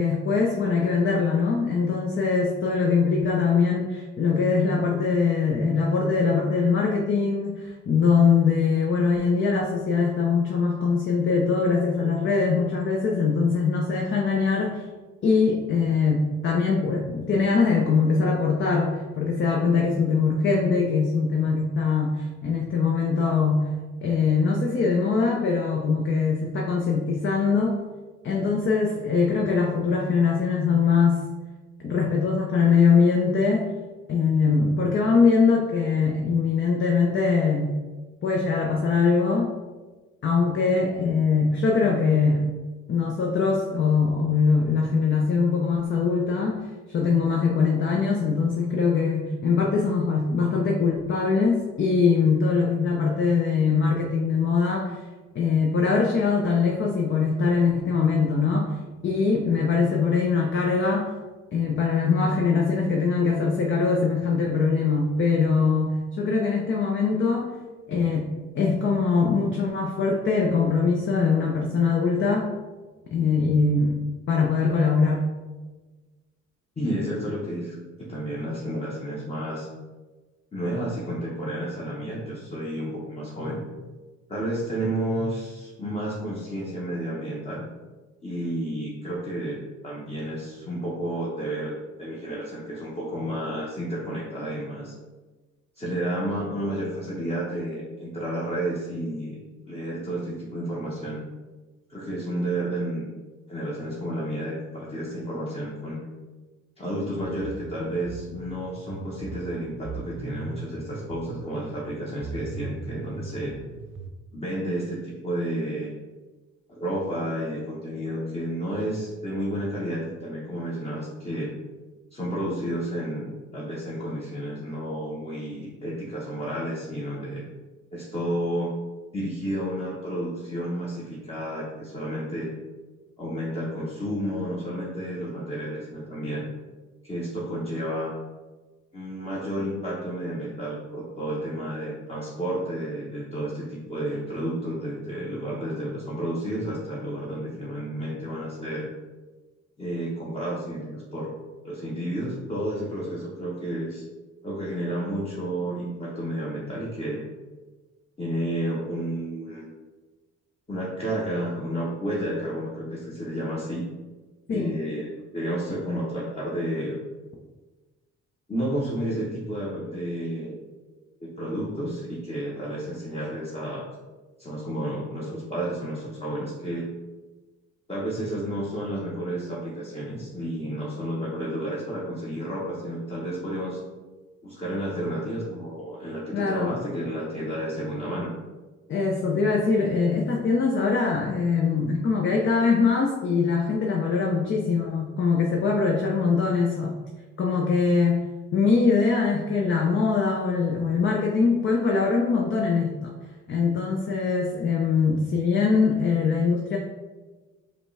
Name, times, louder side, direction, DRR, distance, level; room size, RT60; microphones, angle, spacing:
voice 1, 0.0-14.8 15.2-23.7 24.0-27.8 28.2-31.2 31.8-33.7 34.1-37.8 38.2-39.5 40.2-42.5 42.9-46.6 46.9-55.0 55.3-58.8 59.0-61.1 61.5-67.5 67.9-72.5 73.1-74.0 74.3-75.3 164.5-164.8 186.3-186.7 188.9-196.9 197.4-198.2 198.5-203.1 203.5-206.8, left 5 dB, 40° left, 0 dB, 0.6 m, -22 dB
voice 2, 76.8-77.7 78.1-79.7 80.5-83.6 84.3-87.6 88.2-91.7 92.0-94.9 95.8-101.2 101.9-103.1 103.5-106.0 106.8-113.5 114.3-115.9 116.7-121.5 122.1-127.4 127.9-128.7 129.1-132.5 133.2-136.5 137.0-138.1 138.9-148.8 149.8-151.4 151.6-154.0 154.4-157.2 158.2-159.6 160.7-163.9 164.5-167.0 168.5-170.6 171.2-173.8 174.4-176.9 177.9-183.8 184.4-188.3, right 1 dB, 20° left, -6 dB, 0.9 m, -31 dB
sound 1, 107.2-114.1, right 4 dB, 40° right, 0.5 m, -39 dB
4.9 x 2.3 x 3.2 m, 1.3 s
cardioid pair, 90°, 30 cm